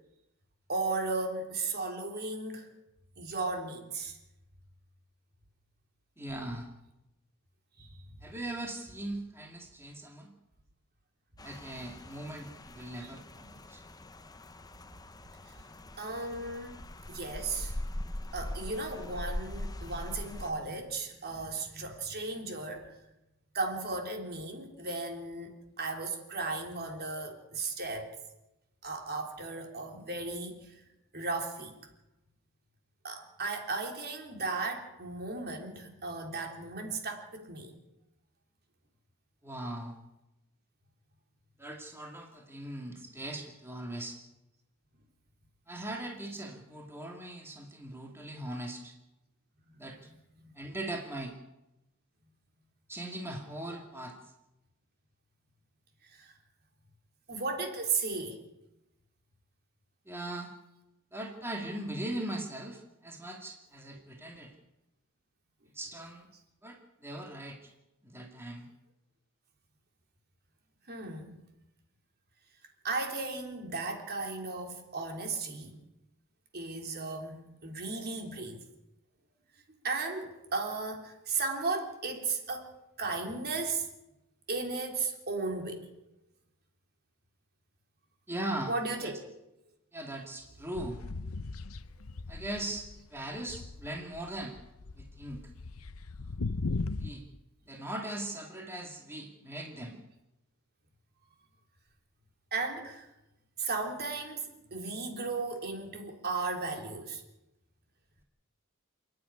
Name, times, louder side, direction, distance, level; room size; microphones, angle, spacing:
voice 1, 0.7-2.7 3.2-4.2 7.8-7.9 13.0-13.1 16.0-16.8 17.1-17.8 18.3-22.9 23.5-28.1 28.8-30.7 31.1-31.7 33.0-37.7 49.7-49.8 50.4-50.5 56.1-56.3 57.3-58.4 70.9-71.4 72.8-75.7 76.5-78.6 79.8-82.7 83.0-83.9 84.5-85.9 88.7-89.2 102.5-103.1 103.6-107.2, right 3 dB, 50° right, 3.4 m, -35 dB
voice 2, 6.2-6.7 8.2-10.3 11.4-13.8 39.4-39.9 41.6-44.2 45.7-48.9 49.8-50.1 50.6-51.3 52.9-54.1 60.1-60.5 61.1-64.5 65.7-66.3 66.6-67.7 68.0-68.6 88.3-89.1 89.9-91.0 92.3-94.6 95.0-95.5 97.0-97.2 97.7-100.0, right 1 dB, 10° right, 2.1 m, -40 dB
Rain, 11.4-20.5, left 1 dB, 20° left, 0.8 m, -42 dB
sound 1, 90.7-93.1 93.3-97.1, left 3 dB, 75° left, 0.8 m, -38 dB
28.5 x 9.5 x 9.8 m
head